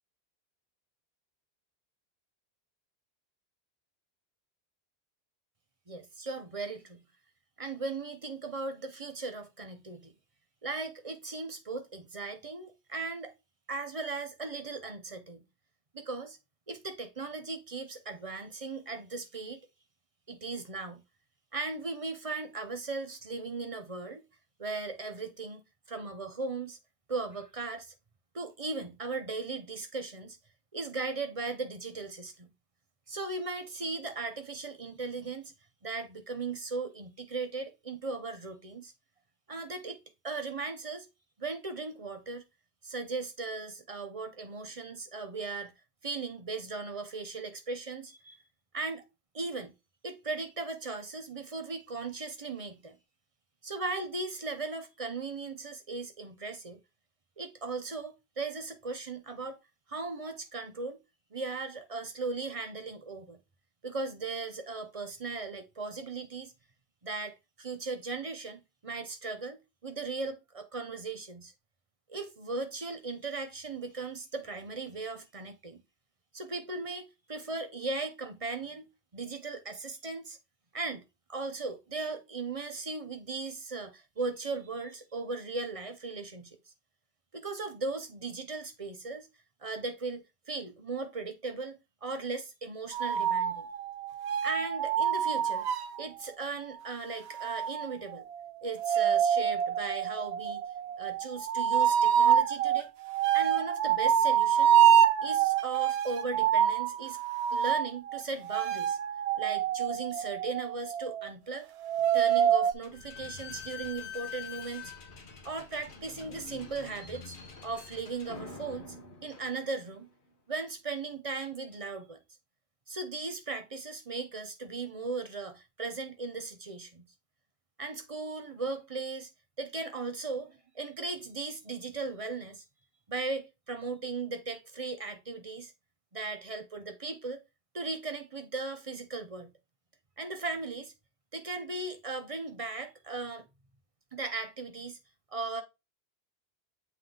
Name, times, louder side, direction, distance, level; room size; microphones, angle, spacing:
voice 1, 5.9-7.1 7.6-10.1 10.6-13.3 13.7-15.4 15.9-16.4 16.7-19.6 20.3-21.0 21.5-24.2 24.6-25.6 25.9-26.8 27.1-27.9 28.3-30.4 30.7-32.5 33.1-35.5 35.8-38.9 39.5-40.0 40.2-41.1 41.4-42.4 42.8-45.7 46.0-48.4 48.7-49.1 49.3-49.7 50.0-53.0 53.6-56.8 57.4-59.6 59.9-61.0 61.3-63.4 63.8-66.5 67.0-71.5 72.1-75.8 76.3-80.4 80.7-86.6 87.3-89.3 89.6-93.7 94.4-95.7 96.0-98.3 98.6-100.6 101.0-102.9 103.3-104.7 105.2-107.2 107.5-109.0 109.4-111.7 112.1-114.9 115.4-117.4 117.6-119.0 119.2-120.1 120.5-122.2 122.9-127.1 127.8-129.3 129.6-132.6 133.1-135.7 136.1-137.4 137.7-139.5 140.2-140.9 141.3-143.5 144.1-145.0 145.3-145.6, right 3 dB, 35° right, 0.8 m, -37 dB
sound 1, 92.9-96.0 97.3-111.3 111.8-112.7, right 9 dB, 85° right, 0.9 m, -26 dB
Slam / Squeak, 112.8-120.1, left 5 dB, 55° left, 1.1 m, -45 dB
7.5 x 3.4 x 3.8 m
omnidirectional pair, 1.1 m